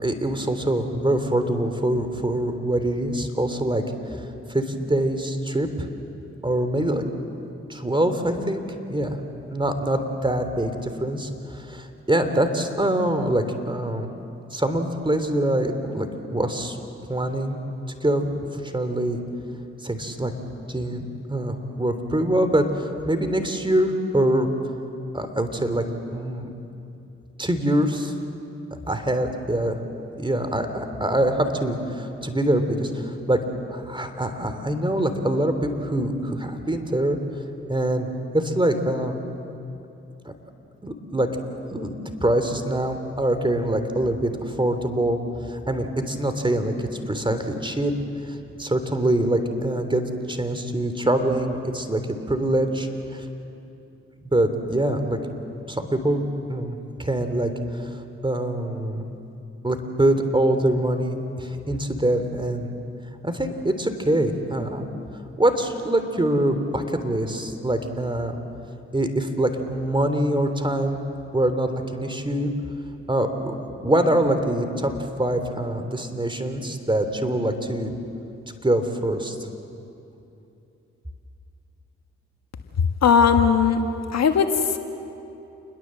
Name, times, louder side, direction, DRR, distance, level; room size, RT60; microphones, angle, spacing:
voice 1, 0.0-3.8 4.1-4.2 4.5-5.9 6.4-7.0 7.7-8.6 8.9-14.1 14.5-16.8 17.1-17.6 17.9-19.2 19.8-20.3 20.7-24.5 25.1-25.8 26.1-26.5 27.4-28.1 28.7-29.8 30.2-33.4 33.7-37.2 37.7-38.1 38.3-39.1 40.8-41.3 41.7-41.9 42.2-47.9 48.2-52.0 52.3-53.2 54.3-55.2 55.7-57.8 58.2-59.1 59.6-62.7 63.2-64.9 65.4-68.4 68.9-71.0 71.3-72.5 73.1-73.6 73.8-74.9 75.2-77.9 78.6-79.4, right 1 dB, 15° right, 8 dB, 3.3 m, -24 dB
voice 2, 83.0-83.8 84.1-84.8, left 6 dB, 60° left, 6 dB, 1.8 m, -18 dB
28.5 x 21.0 x 7.8 m, 2.8 s
hypercardioid pair, 45°, 29 cm